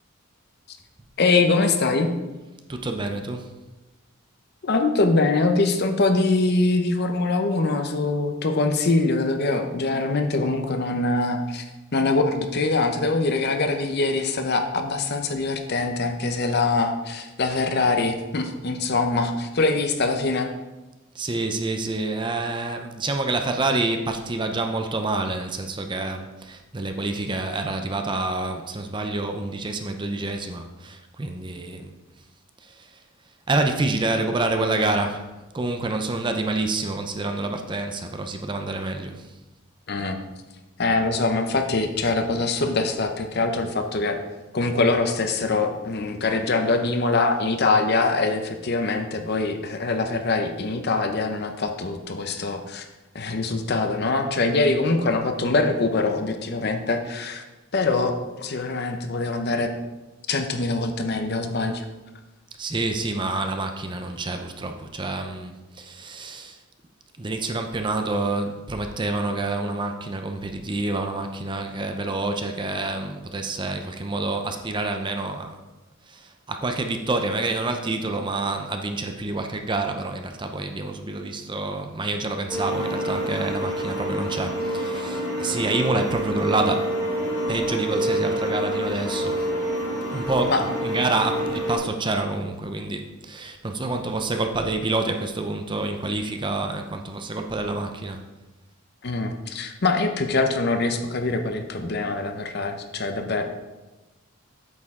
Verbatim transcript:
Ehi, come stai? Tutto bene tu? Ah, tutto bene, ho visto un po' di, di Formula uno su tuo consiglio, dato che io generalmente comunque non, non la guardo più di tanto. Devo dire che la gara di ieri è stata abbastanza divertente, anche se la, la Ferrari, insomma, tu l'hai vista alla fine? Sì, sì, sì. Eh, diciamo che la Ferrari partiva già molto male, nel senso che nelle qualifiche era arrivata, se non sbaglio, undicesima e dodicesima, quindi era difficile recuperare quella gara. Comunque non sono andati malissimo considerando la partenza, però si poteva andare meglio. Mm. Eh, lo so, ma infatti, cioè, la cosa assurda è stata più che altro il fatto che comunque loro stessero mm, gareggiando ad Imola in Italia ed effettivamente poi eh, la Ferrari in Italia non ha fatto tutto questo eh, risultato, no? Cioè, ieri comunque hanno fatto un bel recupero, obiettivamente, però sicuramente poteva andare centomila volte meglio, o sbaglio. Sì, sì, ma la macchina non c'è purtroppo. Cioè, mh, d'inizio campionato promettevano che una macchina competitiva, una macchina che è veloce, che potesse in qualche modo aspirare almeno a, a qualche vittoria, magari non al titolo, ma a vincere più di qualche gara, però in realtà poi abbiamo subito visto, ma io già lo pensavo, in realtà che la macchina proprio non c'è. Sì, a Imola è proprio crollata peggio di qualsiasi altra gara fino adesso. Un po' in Ma gara il passo c'era comunque, quindi non so quanto fosse colpa dei piloti a questo punto in qualifica e quanto fosse colpa della macchina. mm, ma io più che altro non riesco a capire qual è il problema della Ferrari, cioè davvero.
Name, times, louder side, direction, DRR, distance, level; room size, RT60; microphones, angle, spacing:
voice 1, 1.2-2.1 4.6-11.7 11.9-20.5 39.9-40.2 40.8-44.2 44.5-52.9 53.1-57.4 57.7-59.7 60.3-61.8 90.5-90.6 99.0-103.5, left 3 dB, 50° left, 7 dB, 0.7 m, -23 dB
voice 2, 2.7-3.5 21.1-31.9 32.6-32.9 33.5-35.3 35.5-39.3 62.6-66.6 67.2-75.6 76.1-86.9 87.5-89.5 90.1-98.2, right 2 dB, 25° right, 5 dB, 0.6 m, -27 dB
sound 1, 82.5-91.8, equal, 15° left, 3.0 m, -27 dB
8.5 x 6.6 x 3.6 m, 1.1 s
head